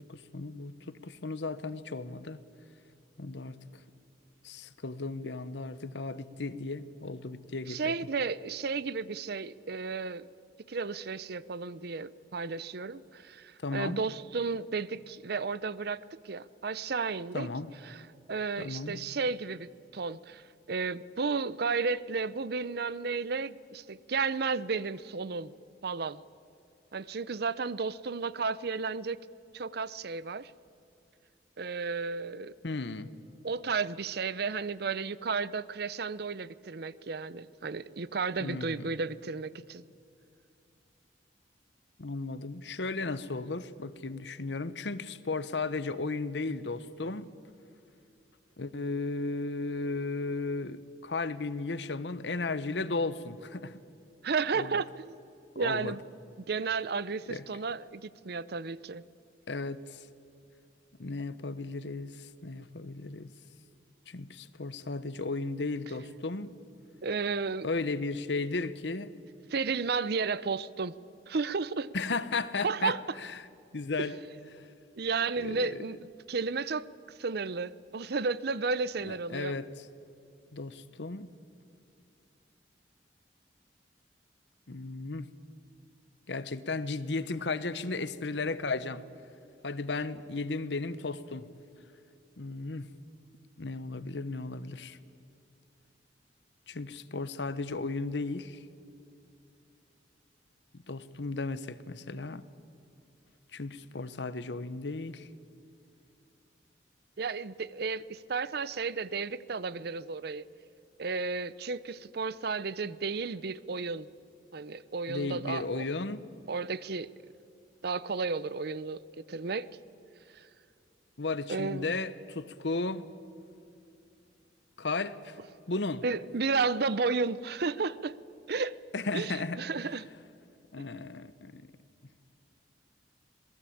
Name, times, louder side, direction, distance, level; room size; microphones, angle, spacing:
voice 1, 0.1-2.4 3.2-3.5 4.4-7.9 13.6-14.0 17.3-17.7 18.6-19.0 32.6-33.1 38.4-38.9 42.0-47.3 48.6-53.8 54.5-54.8 55.5-56.0 57.3-57.4 59.5-60.0 61.0-63.3 64.1-66.5 67.6-69.1 71.9-73.4 73.7-74.2 74.5-74.6 75.4-75.8 79.0-79.7 80.5-81.3 84.7-85.3 86.3-89.0 89.6-91.5 92.4-92.9 93.6-95.0 96.7-98.6 100.9-102.4 103.5-105.3 115.1-116.3 121.2-123.1 124.8-125.4 125.7-126.0 128.9-129.6 130.7-131.6, left 3 dB, 70° left, 1.0 m, -35 dB
voice 2, 7.7-10.3 10.7-17.5 17.8-18.0 18.3-20.4 20.7-25.5 25.8-26.2 26.9-29.2 29.5-30.5 31.6-32.5 33.4-39.8 54.2-55.2 55.6-56.0 56.5-59.0 67.0-67.7 69.5-71.0 71.3-71.9 72.6-73.2 75.0-76.9 77.2-79.5 107.2-110.5 111.0-114.1 114.5-115.9 116.5-117.1 117.8-119.7 120.3-120.5 121.5-122.0 126.0-128.2 128.5-128.8 129.1-130.1, right 4 dB, 60° right, 0.6 m, -33 dB
26.5 x 19.0 x 8.6 m
head